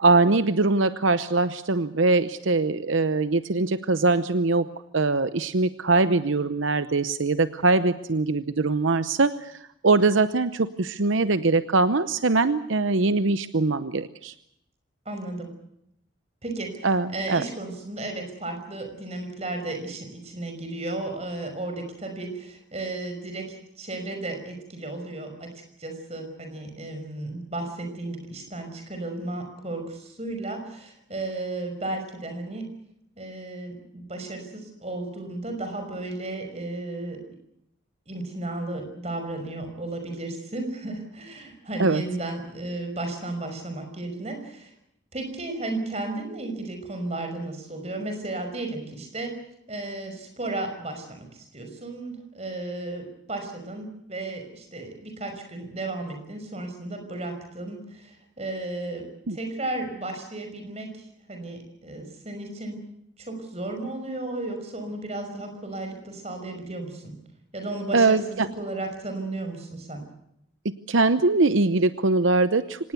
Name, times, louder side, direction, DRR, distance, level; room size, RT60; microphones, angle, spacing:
voice 1, 0.0-4.7 4.9-9.6 9.8-14.3 16.8-17.4 41.8-42.0 59.3-59.4 67.9-68.5 70.6-72.9, right 3 dB, 75° right, 12 dB, 0.8 m, -22 dB
voice 2, 15.1-15.5 16.4-25.5 25.8-32.7 33.2-37.2 38.1-44.7 45.1-49.3 49.7-62.8 63.2-67.1 67.5-70.0, right 2 dB, 30° right, 5 dB, 5.6 m, -34 dB
25.0 x 19.0 x 8.2 m, 0.77 s
head